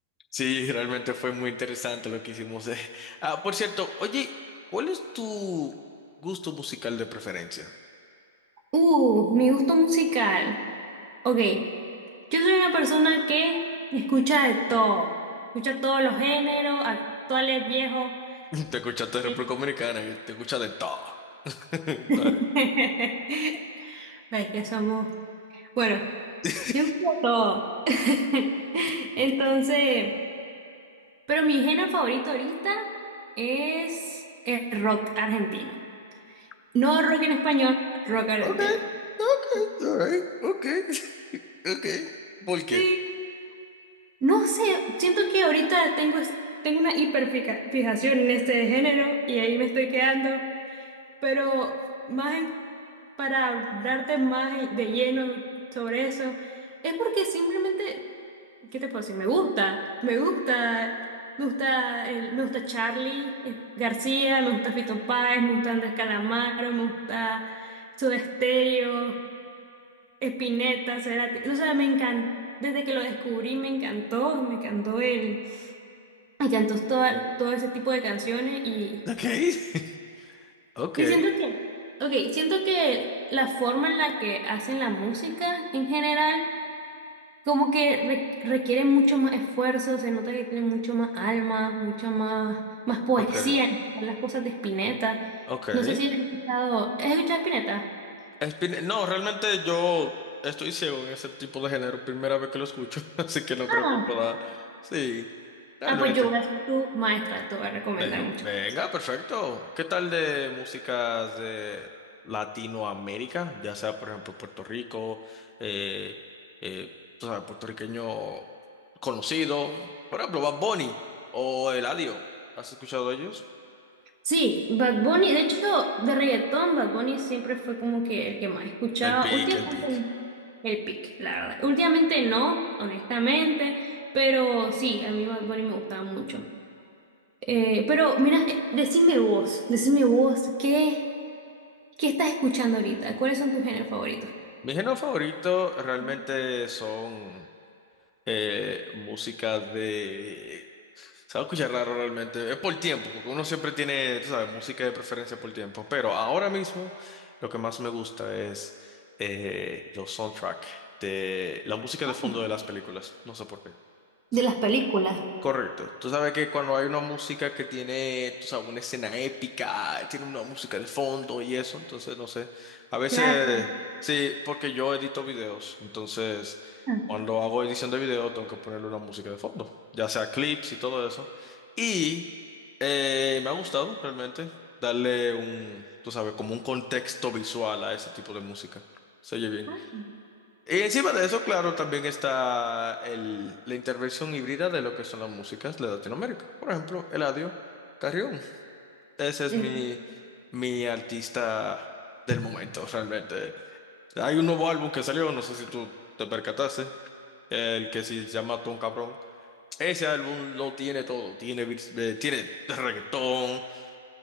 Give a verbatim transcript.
Sí, realmente fue muy interesante lo que hicimos. eh. Ah, por cierto, oye, ¿cuál es tu gusto musical de preferencia? Uh, mi gusto musical. Ok, yo soy una persona que escucha de todo. Escucha todos los géneros, actuales, viejos. Te escuchaste de República Dominicana y te escuchas de todo. Es que somos. Bueno, yo escucho todo. Entonces, pero mi género favorito ahorita es el rock argentino. No rock en español, rock Ok, argentino. ok, alright, ok, ok. ¿Por qué? Sí. No sé, siento que ahorita tengo, es- tengo una hiperfijación en este género y ahí me estoy quedando, pero más en- para hablarte más de lleno sobre eso, es porque simplemente, ¿qué te puedo decir? Me gusta, me gusta, me gusta, el- me gusta Charlie eh, García, me gusta Fito Páez, me gusta Andrés Calamaro, me gusta Soda Stereo. Spinetta, Cerati, o sea, me encantó, desde que lo descubrí me encantó, me encantó el, me encantó toda- todo ese tipo de canciones y, Ok, ok. y siento que, ok, siento que la forma en la que hacen la música en general, como que re- requiere mucho más esfuerzo, se nota que tiene mucho más alma, mucha más, más Ok, poesía en las cosas de Spinetta. ok. No sé si has escuchado, ¿has escuchado Spinetta? Spin- no, realmente yo estoy ciego en ese tipo de género, primera vez que lo escucho, así que no creo que pueda. Ah, Sí, ah, pues yo realmente. voy a ser tu maestra, te voy a recomendar Ven- mucho. Venga, perfecto. ¿Qué tal de músicas de Latinoamérica? Ya sea, por ejemplo, Puerto Rico, eh, eh, tú sabes, puertorriqueño conocido, por ejemplo, Bad Bunny o Eladio. ¿Has escuchado de ellos? Sí, Bad Bunny, de hecho, de reggaetón, Bad Bunny siempre fue como que el que más El escuchaba. pic, el pic. Últimamente, el pick, la verdad. Últimamente no, honestamente, pero sí, a mí Bad Bunny me gustaba mucho. Eh, pero mira, eh, decime vos, decime vos, ¿qué, qué estás escuchando ahorita? ¿Cuáles son tus géneros favoritos? Mis géneros favoritos realmente son eh, música de... Se va a escuchar raro realmente. Es por tiempo, porque uno siempre tiene, tú sabes, música de preferencia por tiempo. Pero ahora mismo lo que más me gusta es eh, los soundtrack de la música de fondo de las películas. No sé por qué. De las películas. Correcto. Tú sabes que cuando hay una música que tiene, tú sabes, una escena épica, tiene una música de fondo y eso, entonces no sé. A Claro. veces, sí, porque yo edito videos, entonces cuando hago edición de video tengo que ponerle una música de fondo, ya sea clips y todo eso. Y eh, me ha gustado realmente darle un, tú sabes, como un contexto visual a ese tipo de música. Se oye bien. Y encima de eso, claro, también está el- la intervención híbrida de lo que son las músicas de Latinoamérica. Por ejemplo, Eladio Carrión. Ese es mi, mi artista del momento, realmente. Hay un nuevo álbum que salió, no sé si tú te percataste, el que se llama Ton Cabrón. Ese álbum lo tiene todo. Tiene, beats- eh, tiene reggaetón,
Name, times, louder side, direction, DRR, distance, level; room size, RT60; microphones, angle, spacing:
voice 1, 0.3-4.3 4.7-5.7 6.2-7.7 18.5-21.1 21.4-22.3 26.4-26.9 38.4-38.8 39.2-42.1 42.4-42.8 79.1-80.4 80.8-81.3 93.3-93.6 95.5-96.0 98.4-100.1 100.4-104.6 104.9-105.3 105.8-106.2 108.0-111.9 112.2-116.1 116.6-116.9 117.2-118.4 119.0-120.9 121.3-122.2 122.6-123.4 129.0-130.0 144.6-147.5 148.3-150.6 151.0-163.7 165.4-173.7 174.0-182.2 182.8-184.5 184.8-188.8 189.2-189.9 190.7-196.4 196.6-197.5 198.0-198.5 199.2-200.0 200.5-201.9 202.3-203.8 204.2-205.9 206.2-206.9 207.5-209.2 209.8-213.9, left 6 dB, 20° left, 5 dB, 0.5 m, -30 dB
voice 2, 8.7-10.5 11.2-11.6 12.3-13.6 13.9-15.1 15.5-17.0 17.3-18.1 19.2-19.3 22.1-25.1 25.5-26.0 26.7-28.5 28.7-30.1 31.3-32.9 33.4-35.8 36.7-37.8 38.0-38.7 42.7-43.1 44.2-46.3 46.6-50.4 51.2-51.7 52.1-52.5 53.2-55.4 55.7-56.4 56.8-58.0 58.7-60.9 61.4-69.1 70.2-72.3 72.6-75.7 76.4-79.0 81.0-81.5 82.0-83.0 83.3-86.4 87.5-93.7 93.9-95.2 95.7-97.8 103.7-104.0 105.8-106.4 106.7-108.3 124.3-130.0 130.6-136.4 137.5-141.0 142.0-144.3 146.0-146.1 162.1-162.3 164.3-165.2 173.1-173.6 176.9-177.1 189.7-190.0 199.5-199.6, right 2 dB, 35° right, 5 dB, 1.3 m, -25 dB
17.5 x 6.0 x 3.4 m, 2.5 s
hypercardioid pair, 120°, 0 cm